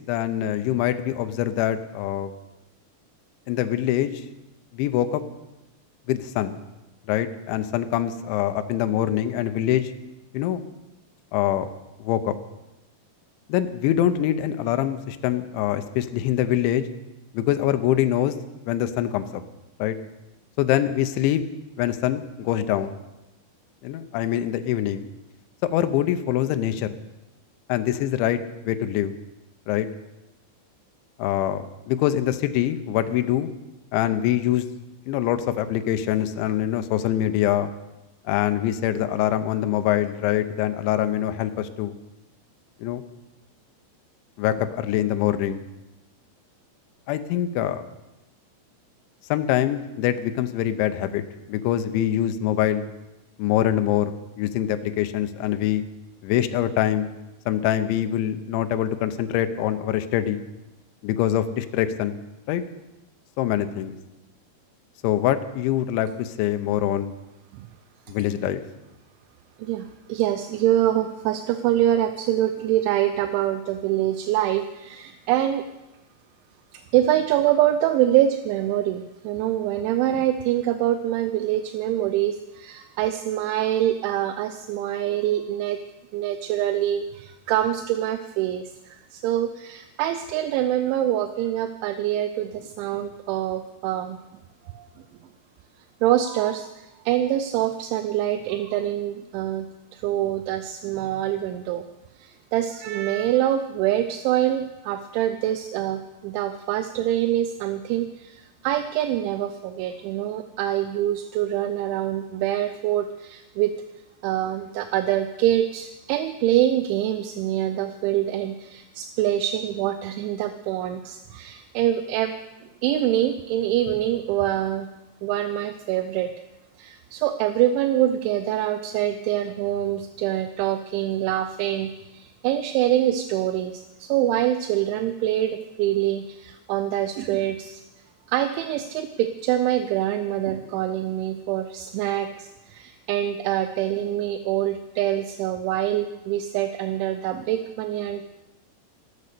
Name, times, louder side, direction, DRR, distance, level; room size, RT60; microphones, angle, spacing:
voice 1, 0.1-2.3 3.5-4.2 4.7-5.2 6.1-6.6 7.1-9.9 10.3-10.6 11.3-11.7 12.0-12.4 13.5-16.9 17.3-18.4 18.7-19.4 19.8-20.0 20.6-21.4 21.8-23.0 23.8-25.0 25.6-27.0 27.7-29.1 29.7-29.9 31.2-33.5 33.9-34.7 35.1-37.7 38.3-41.9 42.8-43.0 44.4-45.6 47.1-47.8 49.3-51.2 51.5-52.9 53.4-55.8 56.2-57.1 57.5-60.4 61.0-62.2 62.5-62.6 63.4-64.0 65.0-67.1 68.1-68.6, left 11 dB, 80° left, 9 dB, 3.1 m, -24 dB
voice 2, 69.6-75.7 76.7-85.8 86.1-94.2 94.7-94.9 96.0-99.7 99.9-101.8 102.2-113.7 114.2-122.4 122.8-124.9 125.2-126.3 126.8-137.8 138.3-148.2, right 12 dB, 85° right, 10 dB, 3.1 m, -25 dB
15.0 x 13.0 x 6.8 m, 0.99 s
omnidirectional pair, 5.4 m